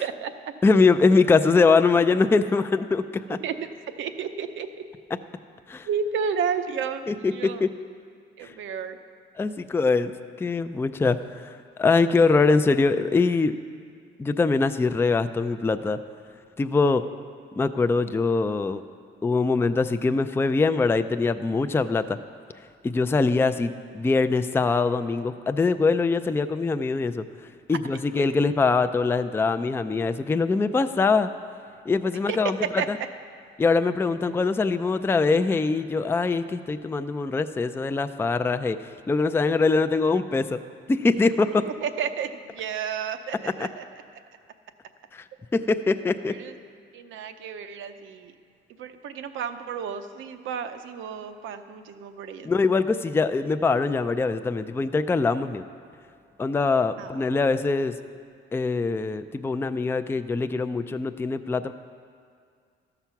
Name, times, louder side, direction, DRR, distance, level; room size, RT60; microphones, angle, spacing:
voice 1, 0.0-0.3 3.4-3.5 4.0-4.7 5.8-7.6 8.4-9.0 28.1-28.2 32.3-32.4 32.8-32.9 41.8-43.8 46.3-46.5 46.9-48.3 48.8-52.5 57.0-57.1, right 7 dB, 80° right, 9 dB, 0.7 m, -32 dB
voice 2, 0.6-3.4 5.7-5.9 7.1-7.3 7.6-7.7 8.4-8.5 9.4-10.1 10.4-13.5 14.2-16.0 16.6-17.0 17.6-18.8 19.2-22.2 22.8-27.2 27.7-31.3 31.9-32.6 33.6-38.8 39.1-40.6 40.9-41.6 43.6-43.7 45.1-45.2 45.5-46.3 52.4-55.6 56.4-57.9 58.5-61.7, left 4 dB, 10° left, 10 dB, 0.3 m, -23 dB
13.5 x 5.9 x 5.7 m, 2.2 s
cardioid pair, 90°, 20 cm